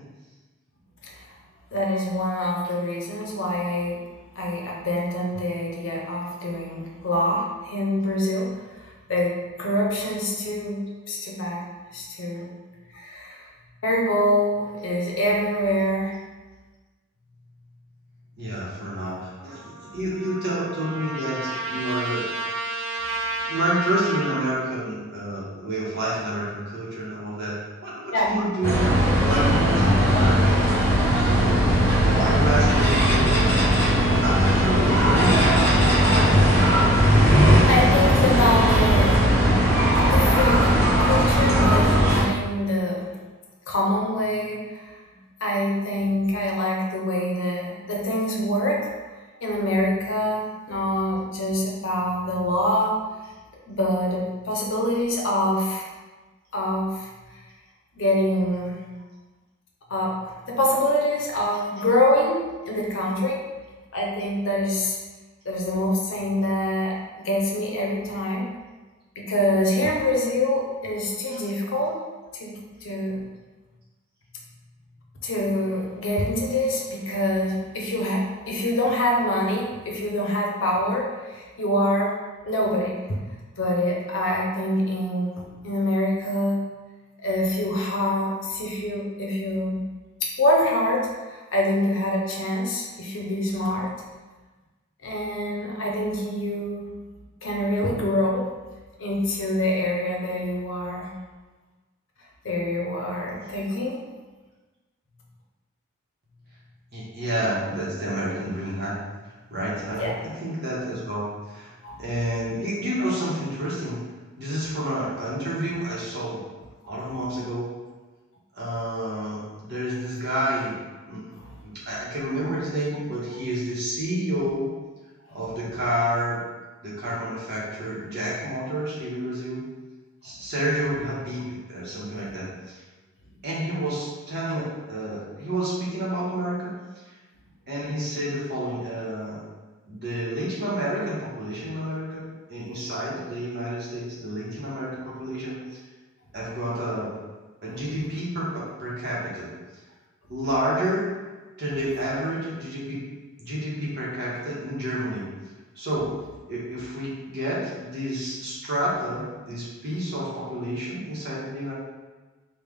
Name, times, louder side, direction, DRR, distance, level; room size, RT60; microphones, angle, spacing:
voice 1, 1.7-4.0 4.3-12.5 12.9-13.5 13.8-16.2 28.1-28.5 29.8-30.3 32.7-33.4 33.8-33.9 37.7-39.3 40.0-43.1 43.7-44.9 45.4-48.9 49.4-53.0 53.7-55.9 56.5-57.1 58.0-58.8 59.9-63.4 63.9-65.0 65.5-68.5 69.2-72.0 72.3-72.5 72.8-73.2 75.2-82.1 82.4-83.2 83.6-86.6 87.2-89.8 90.4-93.9 95.0-96.8 97.4-98.5 99.0-101.1 102.4-104.0 110.0-110.2 111.8-112.0 121.4-121.5, left 1 dB, 70° left, -1 dB, 0.7 m, -25 dB
voice 2, 18.4-22.3 23.5-27.6 27.8-29.0 29.2-30.7 31.2-33.6 34.2-36.7 71.3-71.4 103.4-103.5 106.9-109.0 109.5-111.7 112.0-114.0 114.4-116.4 116.9-117.7 118.5-120.8 121.1-121.3 121.6-124.7 125.3-126.4 126.8-129.6 130.2-132.8 133.4-136.7 137.7-139.4 139.9-145.6 146.3-147.1 147.6-149.5 150.3-151.1 151.6-153.0 153.4-155.3 155.8-156.1 156.5-161.7, right 1 dB, 55° right, -7 dB, 1.1 m, -29 dB
Trumpet, 19.5-24.6, right 2 dB, 75° right, 0.5 m, -31 dB
sound 1, 28.6-42.2, equal, 10° left, 0.7 m, -18 dB
3.2 x 2.3 x 3.6 m, 1.2 s
head